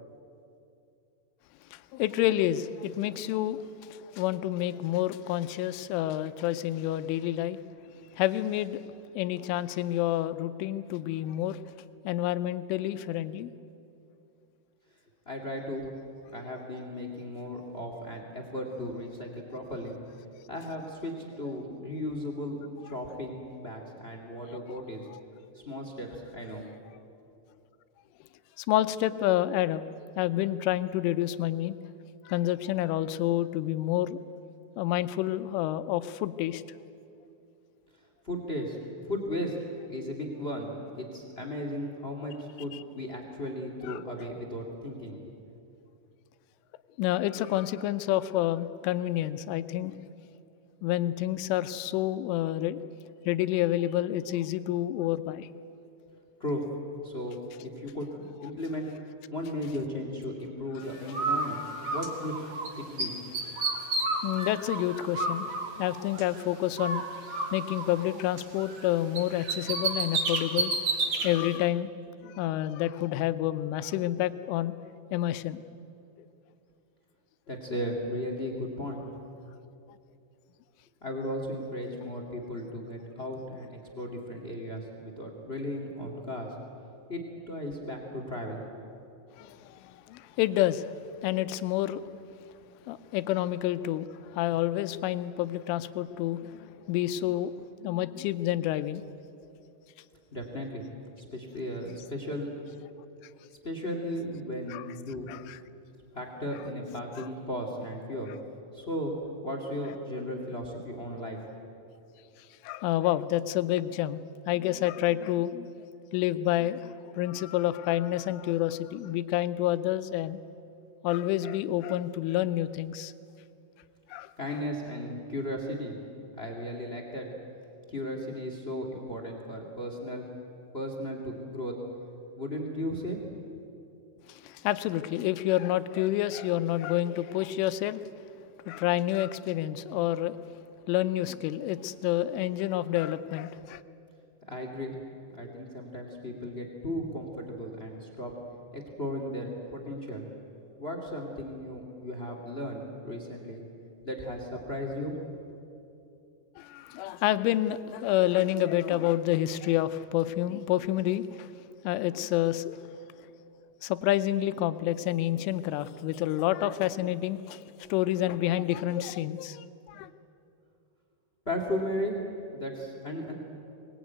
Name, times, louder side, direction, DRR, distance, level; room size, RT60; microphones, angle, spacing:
voice 1, 1.7-7.6 8.2-8.8 9.2-11.6 12.1-13.5 25.1-25.2 28.6-29.9 30.2-31.8 32.2-34.2 34.8-36.6 43.8-44.0 47.0-50.0 50.8-52.8 53.3-55.5 61.2-62.0 64.2-67.0 67.5-70.7 71.2-71.9 72.2-74.7 75.1-75.6 82.0-82.1 89.4-90.9 91.2-92.0 92.9-97.5 97.8-99.0 104.7-104.8 105.3-105.6 107.2-107.3 112.6-120.4 121.0-123.1 124.1-124.3 134.3-138.0 138.7-140.4 140.9-143.8 156.6-161.5 161.8-162.8 163.8-167.6 167.9-170.1, left 14 dB, 85° left, 12 dB, 3.2 m, -29 dB
voice 2, 15.2-15.8 16.3-19.9 20.5-25.0 25.5-26.6 38.2-38.8 39.1-39.5 39.9-45.2 56.4-56.6 57.0-58.9 59.3-61.6 61.9-62.4 62.8-63.1 77.5-79.0 81.0-86.5 87.1-88.8 100.3-100.8 101.2-102.5 103.6-105.3 106.1-108.3 108.7-109.1 109.4-111.4 124.4-126.0 126.3-127.3 127.9-130.2 130.7-131.8 132.4-133.2 144.5-144.9 145.3-148.3 148.7-150.2 150.8-153.6 154.0-155.1 171.4-172.1 172.5-173.3, left 1 dB, 65° left, 2 dB, 0.6 m, -36 dB
Bird, 61.1-62.7 63.0-66.4 66.8-68.9 69.2-71.3, right 3 dB, 40° right, 2.2 m, -31 dB
24.0 x 20.0 x 9.4 m, 2.7 s
omnidirectional pair, 5.6 m